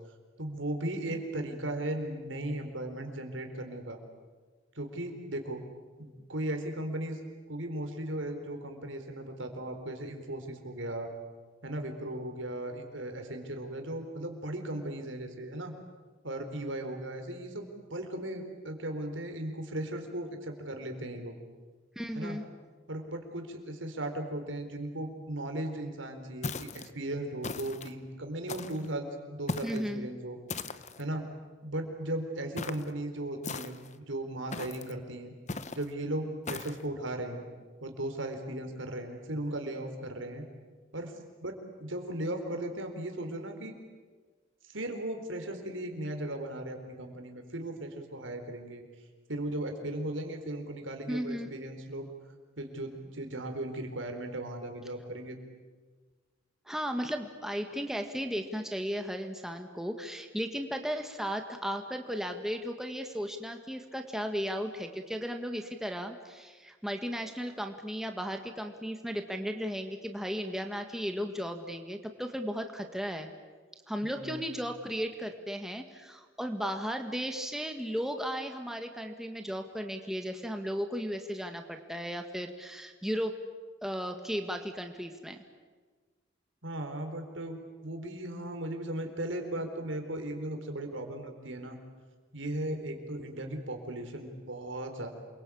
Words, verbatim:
तो वो भी एक तरीका है नई एम्प्लॉयमेंट जनरेट करने का। क्योंकि देखो, कोई ऐसी कंपनीज, क्योंकि मोस्टली जो है जो कंपनी, जैसे मैं बताता हूँ आपको, जैसे इंफोसिस हो गया, है ना, विप्रो हो गया, एसेंचर हो गया, जो मतलब बड़ी कंपनीज हैं जैसे, है ना, और ईवाई हो गया, ऐसे ये सब बल्क में अ, क्या बोलते हैं, इनको फ्रेशर्स को एक्सेप्ट कर लेते हैं ये लोग, है ना। हम्म। और बट कुछ ऐसे स्टार्टअप्स होते हैं जिनको नॉलेज इंसान चाहिए कि एक्सपीरियंस हो, दो तीन कम मिनिमम टू साल दो साल का हम्म। एक्सपीरियंस हो, है ना। बट जब ऐसी कंपनीज जो होती हैं, जो मास हायरिंग करती हैं, जब ये लोग फ्रेशर्स को उठा रहे हैं और दो साल एक्सपीरियंस कर रहे हैं, फिर उनका ले ऑफ कर रहे हैं, और बट जब वो ले ऑफ कर देते हैं, आप ये सोचो ना कि फिर वो फ्रेशर्स के लिए एक नया जगह बना रहे हैं अपनी कंपनी में, फिर वो फ्रेशर्स को हायर करेंगे, फिर वो जब एक्सपीरियंस हो जाएंगे फिर उनको निकालेंगे, हम्म। वो हम्म। एक्सपीरियंस लोग फिर जो जो- जहाँ पे उनकी रिक्वायरमेंट है वहां जाके जॉब करेंगे। हाँ, मतलब आई थिंक ऐसे ही देखना चाहिए हर इंसान को। लेकिन पता है, साथ आकर कोलैबोरेट होकर ये सोचना कि इसका क्या वे आउट है, क्योंकि अगर हम लोग इसी तरह मल्टीनेशनल कंपनी या बाहर की कंपनीज में डिपेंडेंट रहेंगे कि भाई इंडिया में आके ये लोग जॉब देंगे, तब तो फिर बहुत खतरा है। हम लोग क्यों नहीं हम्म। जॉब क्रिएट करते हैं और बाहर देश से लोग आए हमारे कंट्री में जॉब करने के लिए, जैसे हम लोगों को यूएसए जाना पड़ता है या फिर यूरोप के बाकी कंट्रीज में। हाँ बट वो भी, हाँ मुझे भी समझ, पहले एक बात तो मेरे को एक जो सबसे बड़ी प्रॉब्लम लगती है ना, ये है, एक तो इंडिया की पॉपुलेशन बहुत ज़्यादा है।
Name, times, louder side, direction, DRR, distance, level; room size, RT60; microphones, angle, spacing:
voice 1, 0.4-4.0 4.7-5.6 6.0-7.2 7.5-11.1 11.6-15.7 16.2-21.4 22.1-22.4 22.9-31.2 31.6-35.3 35.7-37.4 37.8-40.5 40.9-41.5 41.8-43.8 44.6-48.8 49.3-52.1 52.6-55.4 74.0-74.5 86.6-91.8 92.3-95.1, right 1 dB, 80° right, 5 dB, 4.2 m, -37 dB
voice 2, 22.0-22.4 29.6-30.1 51.1-51.5 56.7-73.3 73.9-83.4 83.8-85.4, equal, ahead, 4 dB, 1.7 m, -35 dB
sound 1, 26.4-26.9 27.4-27.9 28.5-28.9 29.5-29.9 30.5-31.0 32.6-32.9 33.4-34.0 34.5-34.9 35.5-35.9 36.5-36.8, left 3 dB, 40° left, 1.0 m, -38 dB
28.5 x 23.0 x 8.6 m, 1.4 s
head